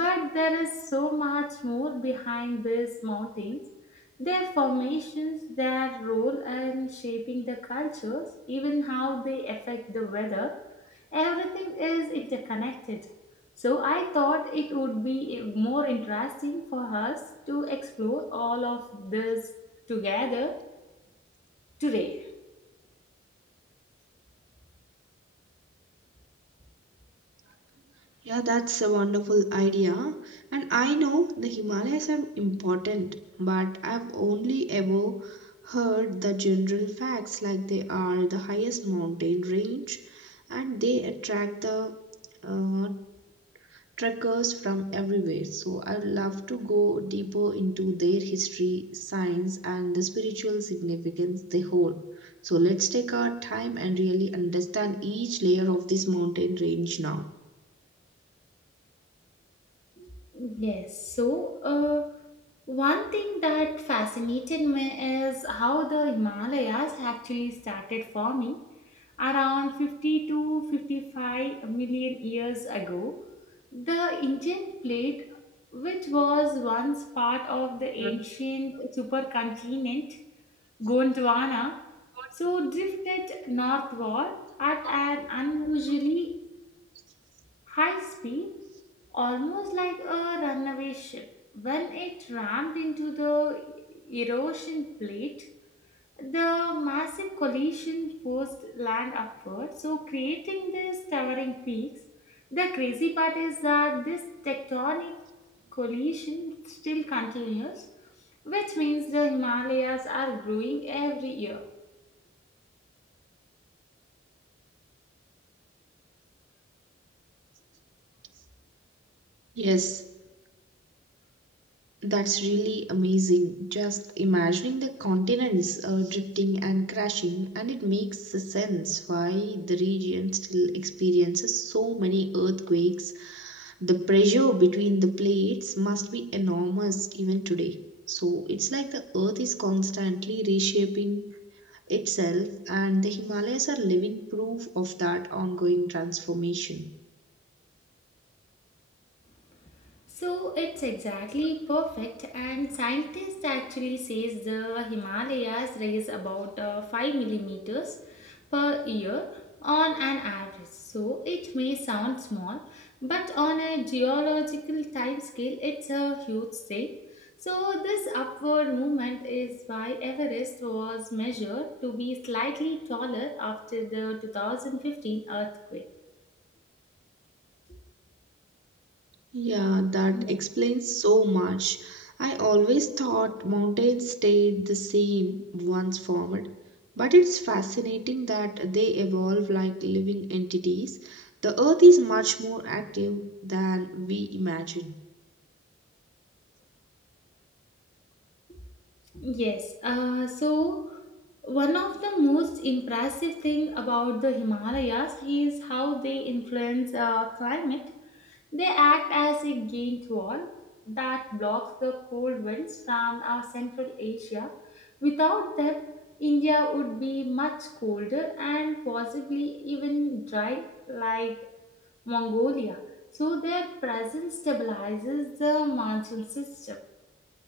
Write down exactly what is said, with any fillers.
But there is so much more behind these mountains. Their formations, their role in shaping the cultures, even how they affect the weather, everything is interconnected. So I thought it would be more interesting for us to explore all of this together today. Yeah, that's a wonderful idea. And I know the Himalayas are important, but I've only ever heard the general facts like they are the highest mountain range and they attract the uh, trekkers from everywhere. So I'd love to go deeper into their history, science, and the spiritual significance they hold. So let's take our time and really understand each layer of this mountain range now. Yes, so uh, one thing that fascinated me is how the Himalayas actually started forming around fifty to fifty-five million years ago. The Indian plate, which was once part of the ancient supercontinent Gondwana, so drifted northward at an unusually high speed, almost like a runaway ship. When it rammed into the erosion plate, the massive collision forced land upward, so creating these towering peaks. The crazy part is that this tectonic collision still continues, which means the Himalayas are growing every year. Yes, that's really amazing. Just imagining the continents uh, drifting and crashing, and it makes sense why the region still experiences so many earthquakes. The pressure between the plates must be enormous even today. So it's like the earth is constantly reshaping itself, and the Himalayas are living proof of that ongoing transformation. So it's exactly perfect, and scientists actually says the Himalayas rise about uh, five millimeters per year on an average. So it may sound small, but on a geological time scale, it's a huge thing. So this upward movement is why Everest was measured to be slightly taller after the two thousand fifteen earthquake. Yeah, that explains so much. I always thought mountains stayed the same once formed, but it's fascinating that they evolve like living entities. The earth is much more active than we imagine. Yes, uh, so one of the most impressive thing about the Himalayas is how they influence uh, climate. They act as a gate wall that blocks the cold winds from our Central Asia. Without them, India would be much colder and possibly even dry like Mongolia. So their presence stabilizes the monsoon system.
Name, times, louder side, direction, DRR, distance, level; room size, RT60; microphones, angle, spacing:
voice 1, 0.0-3.6 4.2-10.6 11.1-13.0 13.6-19.4 19.9-20.6 21.8-22.2 60.0-60.1 60.3-62.1 62.7-68.6 69.2-73.1 73.7-75.2 75.7-80.1 80.8-81.8 82.4-86.4 87.7-88.5 89.1-91.3 91.5-93.6 94.1-95.3 96.2-101.9 102.5-105.2 105.8-107.8 108.4-111.6 150.2-160.7 160.9-175.8 180.1-180.3 198.5-198.6 199.1-201.0 201.4-207.8 208.5-210.5 210.9-215.8 216.2-221.4 222.1-222.8 223.2-226.8, left 1 dB, 35° left, 3 dB, 1.7 m, -29 dB
voice 2, 28.2-35.4 35.6-41.9 42.4-43.0 44.0-52.0 52.4-57.3 78.0-78.1 82.2-82.3 84.8-85.0 119.5-120.0 122.0-137.8 138.1-141.2 141.9-146.9 179.3-186.5 187.0-194.9, right 1 dB, 85° right, 5 dB, 1.3 m, -26 dB
28.0 x 18.5 x 2.5 m, 1.2 s
head